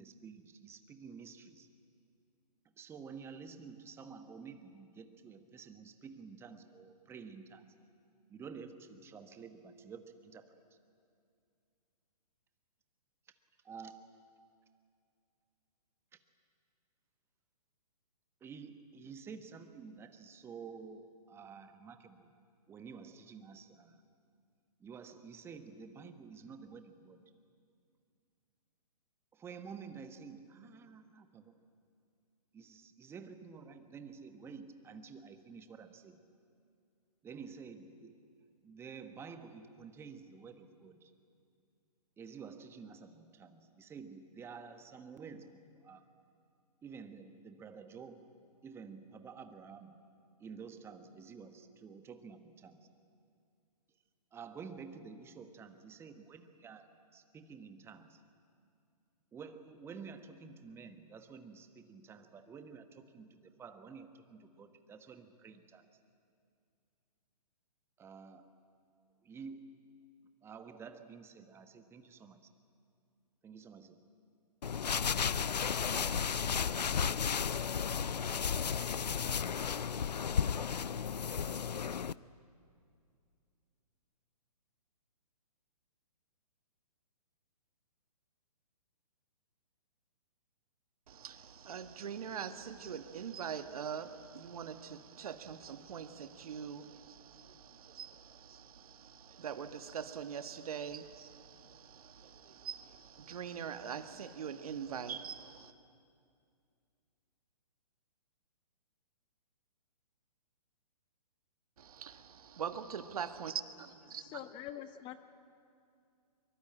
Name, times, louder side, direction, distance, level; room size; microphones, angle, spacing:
voice 1, 0.0-1.7 2.8-7.7 8.3-10.6 13.6-14.1 16.1-16.2 18.4-22.3 22.7-24.0 24.8-27.2 29.3-31.6 32.5-36.2 37.2-38.1 38.6-41.1 42.2-46.1 46.8-48.3 48.6-50.0 50.4-52.9 54.3-58.2 59.3-66.0 68.0-68.5 69.2-69.8 70.4-72.4 73.4-74.0, right 5 dB, 10° right, 1.2 m, -50 dB
sound 1, 74.6-82.1, left 7 dB, 90° left, 0.6 m, -33 dB
voice 2, 91.1-105.7 111.8-114.3, right 7 dB, 65° right, 1.5 m, -43 dB
voice 3, 114.1-115.2, left 12 dB, 25° left, 0.8 m, -45 dB
23.5 x 23.0 x 8.8 m
hypercardioid pair, 135°, 21 cm